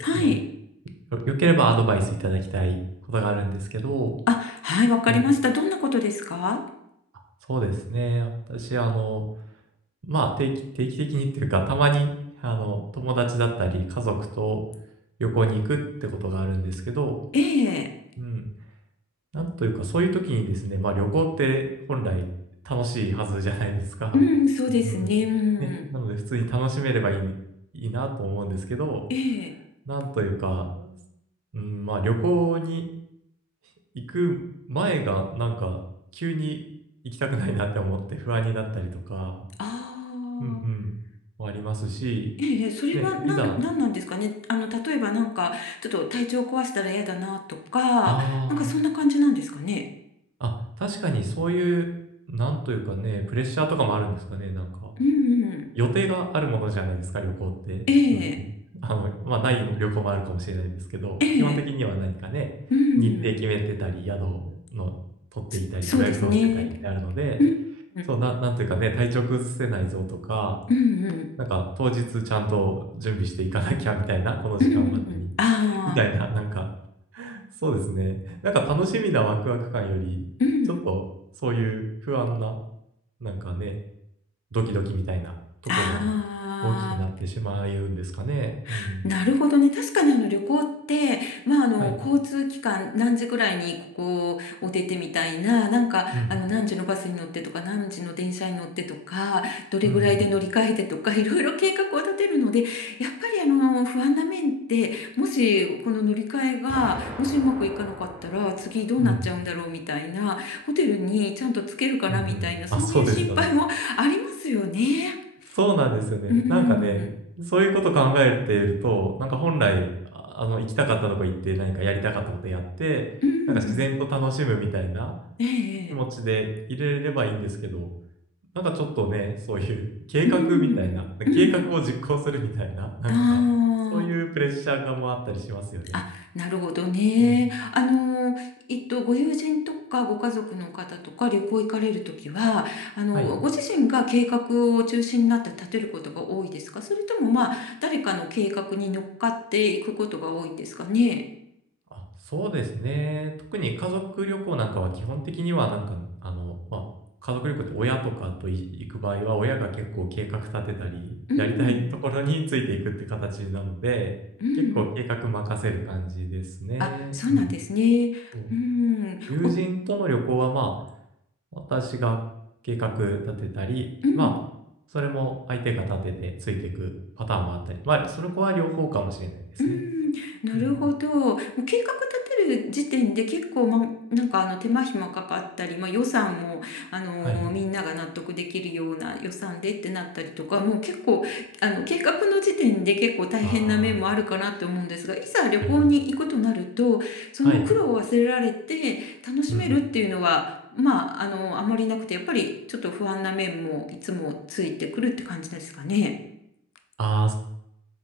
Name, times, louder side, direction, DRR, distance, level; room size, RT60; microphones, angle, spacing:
voice 1, 0.0-0.4 4.3-6.6 17.3-17.9 24.1-25.8 29.1-29.5 39.6-40.6 42.4-49.8 55.0-55.7 57.9-58.4 61.2-61.6 62.7-63.3 65.5-66.7 67.4-67.5 67.9-68.0 70.7-71.3 74.6-76.0 80.4-80.8 85.7-87.0 88.7-115.2 116.3-117.1 123.2-124.0 125.4-126.0 130.2-131.7 133.1-134.1 135.9-151.2 161.3-161.9 164.4-164.9 166.8-169.5 174.0-174.4 179.6-206.1, left 4 dB, 75° left, 7 dB, 0.4 m, -24 dB
voice 2, 1.1-2.8 3.1-4.1 5.1-5.2 7.5-9.2 10.0-12.1 12.4-14.6 15.2-17.1 18.2-18.5 19.3-22.2 22.7-24.2 24.8-25.1 25.6-27.3 27.7-29.0 29.9-31.0 31.5-32.9 33.9-34.4 34.7-35.8 36.1-36.6 37.0-39.4 40.4-41.0 41.4-42.3 42.9-43.6 48.1-48.7 50.4-50.5 50.8-51.9 52.3-54.9 55.8-57.9 58.1-58.2 58.8-62.5 63.0-65.0 65.3-67.4 68.1-70.6 71.4-75.3 75.7-76.7 77.1-80.3 80.8-81.0 81.4-82.6 83.2-83.8 84.5-85.3 85.7-86.0 86.6-89.1 91.8-91.9 96.1-96.3 99.8-100.2 109.0-109.2 112.1-113.5 115.5-117.0 117.4-123.0 123.5-125.1 125.9-127.9 128.5-131.0 131.4-133.4 133.9-136.0 137.2-137.3 143.1-143.3 151.9-152.0 152.3-156.8 157.2-164.1 164.7-167.5 168.3-168.5 169.3-170.7 171.5-172.2 172.7-173.9 174.1-174.3 174.9-179.8 180.5-180.8 187.2-187.4 193.4-194.0 195.6-195.7 197.4-197.6 199.5-199.7 207.0-207.3, right 3 dB, 80° right, 6 dB, 0.5 m, -26 dB
Explosion, 106.7-109.7, right 1 dB, 10° right, 0.5 m, -39 dB
4.4 x 2.4 x 3.7 m, 0.75 s
head